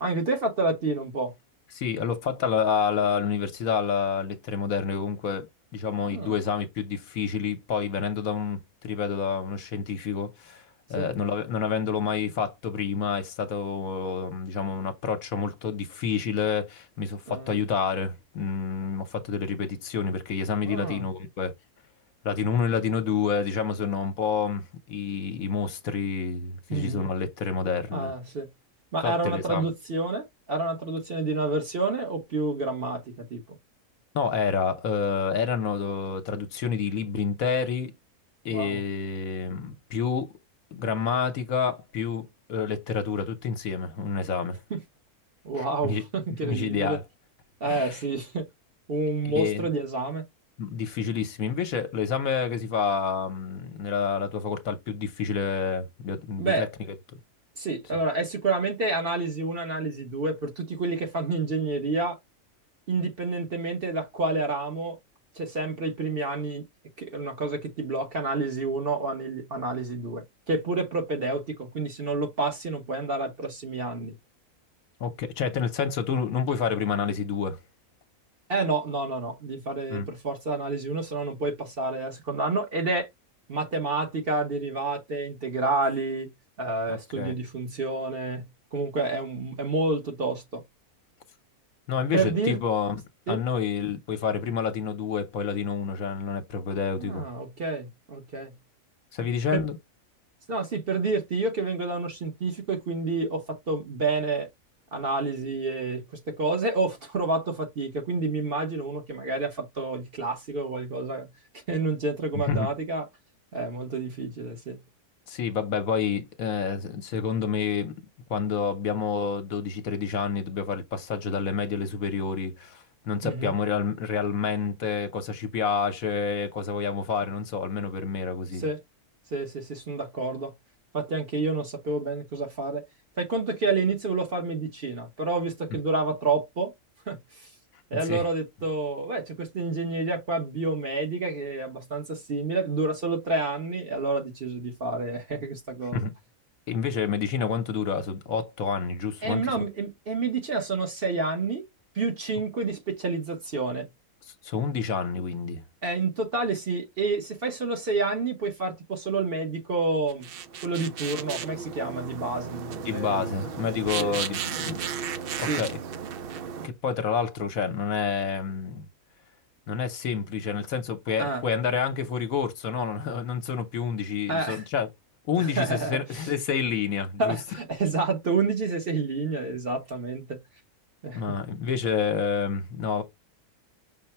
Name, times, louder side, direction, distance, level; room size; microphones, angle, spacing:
voice 1, 0.0-1.3 6.1-6.3 11.0-11.1 17.3-17.5 20.6-21.1 26.7-27.1 27.9-28.5 28.9-33.4 38.5-38.8 44.7-44.8 45.4-47.0 47.6-48.5 48.9-50.2 56.4-56.7 57.6-62.2 62.9-65.0 65.4-66.6 67.0-74.1 78.5-83.1 83.5-86.3 86.6-90.6 92.1-92.6 93.3-93.4 97.0-98.6 99.5-99.6 100.5-104.5 104.9-111.3 111.7-113.0 113.5-114.8 123.2-123.5 128.6-128.8 129.3-130.5 130.9-132.8 133.2-136.7 137.1-137.5 137.9-146.1 149.2-151.6 151.9-153.9 155.8-160.3 160.6-163.4 164.0-164.2 165.3-165.6 171.2-171.4 174.3-174.6 175.4-176.3 177.2-180.4 181.0-181.4, right 3 dB, 45° right, 1.1 m, -29 dB
voice 2, 1.7-5.5 5.7-10.6 10.9-21.5 22.2-24.6 24.9-28.1 29.0-29.7 34.1-37.9 38.4-40.3 40.7-44.6 45.6-46.0 46.4-47.0 47.7-48.0 49.3-49.7 50.6-56.7 75.0-77.6 79.9-80.1 86.9-87.3 91.9-93.0 93.3-97.3 99.1-99.8 112.5-112.7 115.3-118.0 118.3-128.6 138.0-138.2 145.9-146.1 146.7-149.5 154.4-155.6 162.8-164.8 165.4-165.8 166.6-168.9 169.7-174.9 175.3-177.4 181.1-183.0, left 6 dB, 70° left, 1.2 m, -28 dB
sound 1, 160.1-166.7, right 7 dB, 80° right, 0.5 m, -34 dB
5.8 x 2.1 x 4.1 m
omnidirectional pair, 1.6 m